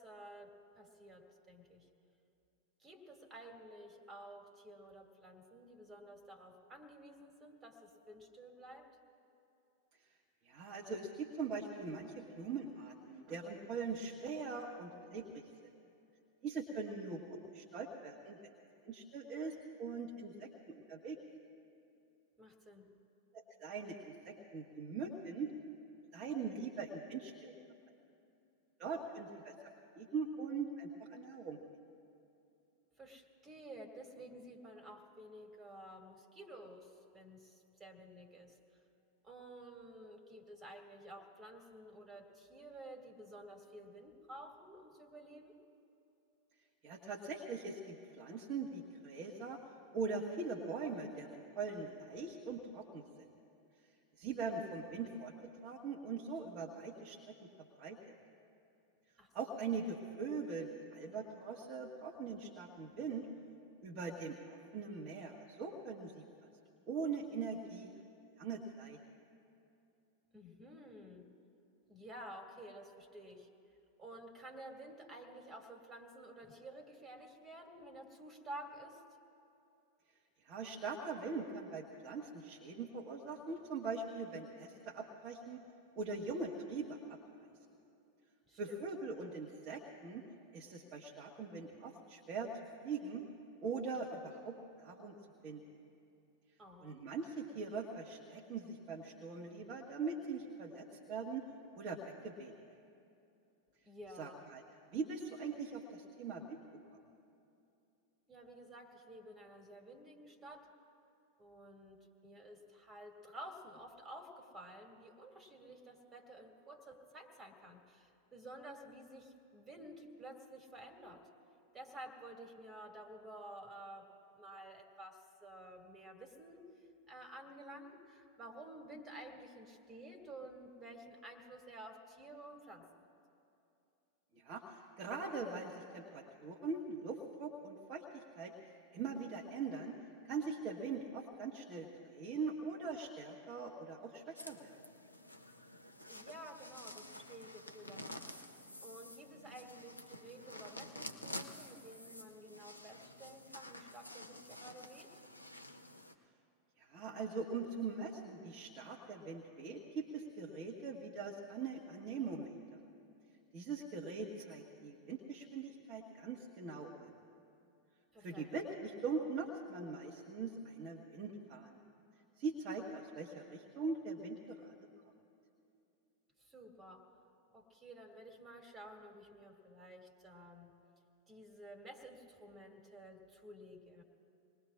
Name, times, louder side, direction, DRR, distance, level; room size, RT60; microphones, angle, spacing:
voice 1, 0.0-1.9 2.8-8.9 22.4-22.9 33.0-38.6 39.2-45.6 59.2-59.7 70.3-71.3 71.9-73.5 74.0-79.0 88.5-88.8 96.6-97.0 103.8-104.4 108.3-110.7 111.4-121.3 121.7-126.7 127.1-133.1 146.1-148.3 148.8-155.1 168.1-168.5 176.4-177.1 177.5-180.7 181.3-184.0, right 1 dB, 20° right, 4 dB, 2.4 m, -52 dB
voice 2, 10.4-15.7 16.4-18.5 18.8-21.2 23.3-25.5 26.1-27.6 28.8-29.5 30.0-31.6 46.8-49.6 49.9-53.0 54.2-55.3 55.6-57.3 57.8-58.2 59.3-63.3 63.8-66.2 66.9-67.9 68.4-69.0 80.4-85.6 85.9-87.2 88.6-90.2 90.5-92.5 92.8-93.2 93.6-95.2 95.4-95.6 96.8-101.4 101.7-102.5 104.2-104.6 104.9-106.6 134.3-138.5 138.9-140.0 140.2-144.8 156.8-162.6 163.5-167.1 168.2-171.8 172.4-174.7, right 4 dB, 35° right, -1 dB, 1.4 m, -42 dB
sound 1, 144.4-156.1, left 1 dB, 85° left, 0.7 m, -50 dB
26.5 x 20.5 x 2.5 m, 2.7 s
figure-of-eight pair, 90°, 0 cm